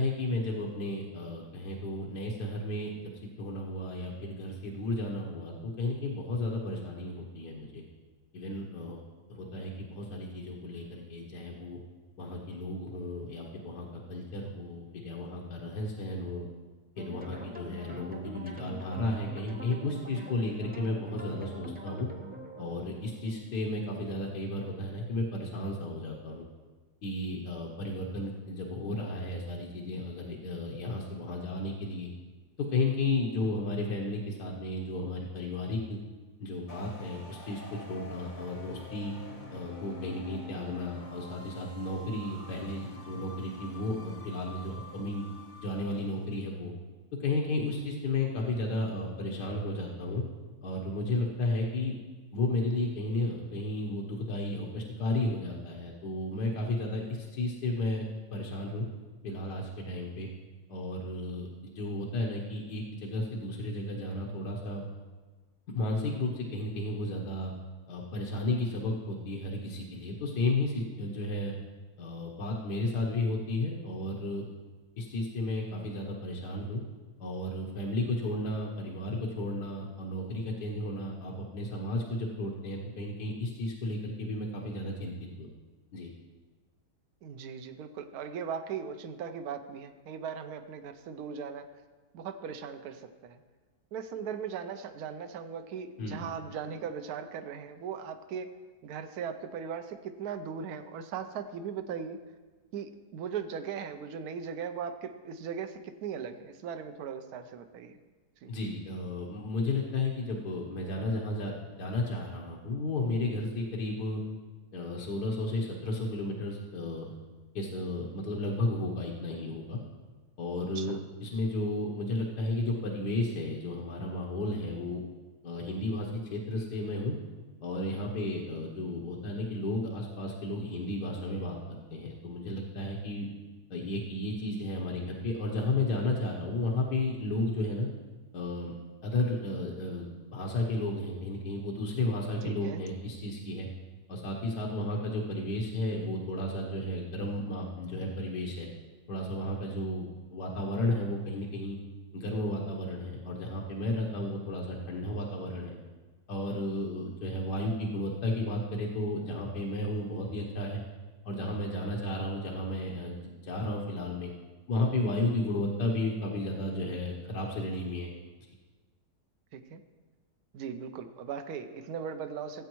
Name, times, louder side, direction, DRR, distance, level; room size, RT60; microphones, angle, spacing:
voice 1, 0.0-2.9 3.2-7.8 8.3-9.0 9.3-11.8 12.2-16.4 17.0-22.1 22.6-26.4 27.0-32.1 32.6-36.0 36.4-39.1 39.5-45.2 45.6-46.7 47.2-50.2 50.6-51.9 52.3-58.9 59.2-60.3 60.7-64.8 65.7-67.5 67.9-71.5 72.0-74.4 75.0-76.8 77.2-85.5 85.9-86.1 96.0-96.2 108.5-111.5 111.8-114.2 114.7-117.1 117.5-119.8 120.4-125.0 125.4-127.1 127.6-133.3 133.7-137.9 138.3-138.7 139.0-143.7 144.1-148.7 149.1-150.1 150.3-151.8 152.1-155.8 156.3-160.8 161.2-163.2 163.4-164.3 164.7-168.1, left 2 dB, 80° left, -2 dB, 1.6 m, -33 dB
sound 1, 17.0-24.0, equal, 10° right, 0.4 m, -44 dB
sound 2, 36.7-46.3, left 3 dB, 55° left, 1.9 m, -47 dB
voice 2, 87.2-91.7 92.1-93.4 93.9-98.5 98.8-102.2 102.7-108.0 108.4-108.5 120.8-121.0 142.4-142.8 169.5-169.8 170.5-172.7, right 7 dB, 75° right, 7 dB, 1.1 m, -38 dB
17.0 x 8.0 x 3.0 m, 1.3 s
omnidirectional pair, 1.7 m